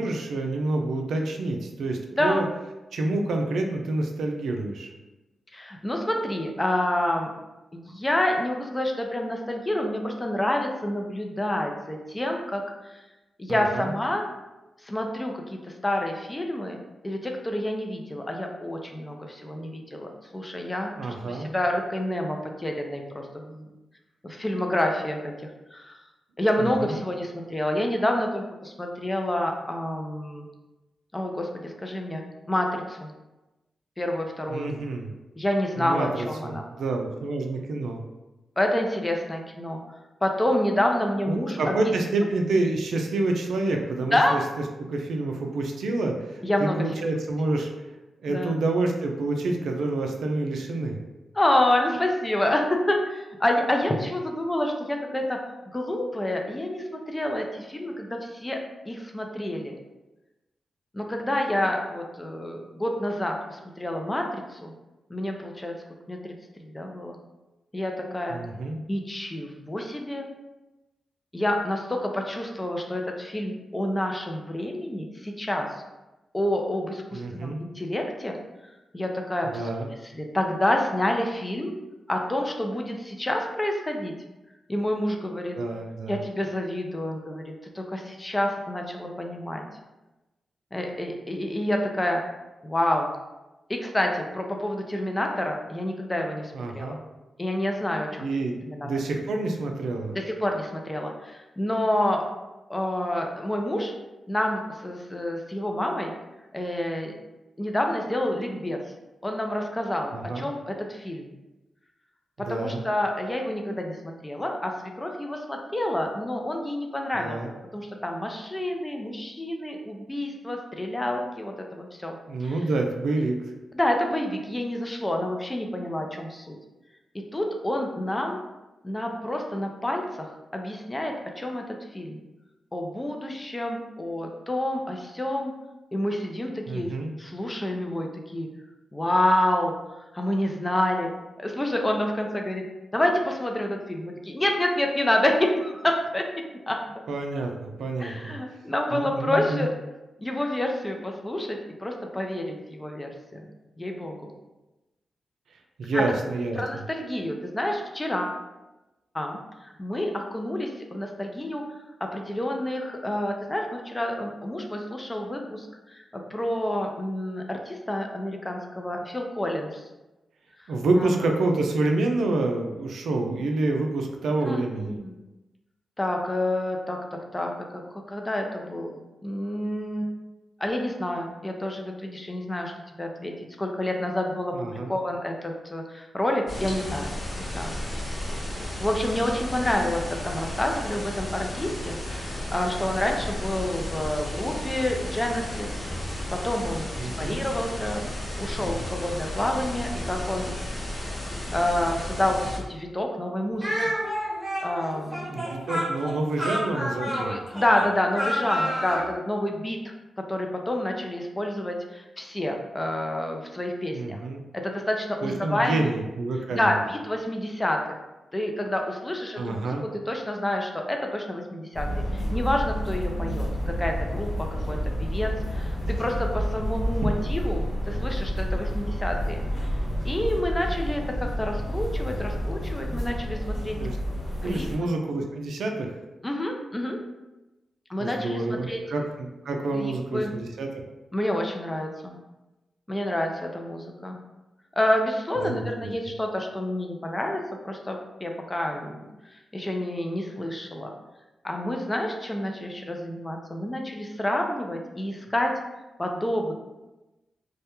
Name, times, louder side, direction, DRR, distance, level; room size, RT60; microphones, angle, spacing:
voice 1, 0.0-2.4 2.9-4.9 13.5-13.9 21.0-21.5 26.6-27.0 34.5-35.1 35.8-38.0 41.3-44.4 44.9-47.7 48.2-51.0 68.3-68.8 77.1-77.6 79.4-79.9 85.5-86.2 96.5-97.0 98.2-100.1 110.1-110.5 112.4-112.8 117.1-117.5 122.3-123.4 136.7-137.1 147.1-148.4 148.9-149.7 155.5-156.8 170.7-175.0 184.5-185.0 197.0-197.4 205.3-207.4 213.9-214.4 215.2-216.8 219.4-219.8 227.0-227.1 233.8-234.0 234.4-236.0 238.0-240.7 245.4-245.9, right 2 dB, 80° right, 3 dB, 0.3 m, -28 dB
voice 2, 5.5-7.3 7.7-13.0 13.4-14.2 14.8-23.7 24.2-25.3 25.7-26.0 26.4-30.5 31.1-33.1 34.0-34.7 35.4-36.7 38.6-39.8 40.2-41.8 44.1-44.4 46.4-46.8 48.3-48.5 51.3-55.4 55.7-58.6 58.9-59.7 60.9-64.7 65.1-65.8 66.1-67.2 67.7-68.4 68.9-70.3 71.3-75.7 76.3-78.4 78.9-79.6 80.1-81.7 82.1-84.1 84.7-85.6 86.1-89.6 90.7-92.2 92.6-93.1 93.7-97.0 97.4-98.3 98.6-98.9 100.1-102.2 102.7-103.9 104.3-106.1 106.5-107.1 107.6-108.8 109.2-111.3 112.4-117.4 117.7-122.2 123.7-126.6 127.3-128.4 128.8-130.3 130.5-131.6 131.9-132.2 132.7-135.5 135.9-138.5 138.9-139.7 140.1-141.1 141.4-142.6 142.9-146.2 146.7-147.0 148.0-149.7 150.2-153.4 153.8-154.3 155.9-156.0 156.6-158.4 159.1-161.6 162.1-169.8 171.0-171.1 174.4-175.1 176.0-177.0 177.3-177.5 177.9-179.0 179.2-180.1 180.6-182.7 183.0-187.1 187.4-188.0 188.8-195.7 196.3-198.0 198.4-200.7 201.5-203.9 204.6-205.4 207.1-209.9 210.3-214.2 214.5-215.9 216.6-218.0 218.3-219.7 220.1-221.9 222.1-229.4 230.0-233.8 234.4-234.7 236.2-237.0 237.9-238.4 238.7-238.8 239.7-240.3 241.1-242.2 242.9-244.2 244.8-249.1 249.5-250.9 251.4-255.5 256.0-256.5, left 1 dB, 25° left, 2 dB, 0.4 m, -28 dB
sound 1, 186.5-202.6, left 1 dB, 40° left, 1.1 m, -33 dB
Speech, 203.6-209.1, equal, ahead, 1.0 m, -29 dB
sound 2, 221.7-234.8, equal, 70° left, 0.7 m, -29 dB
2.3 x 2.1 x 2.9 m, 1.0 s
supercardioid pair, 40°, 0 cm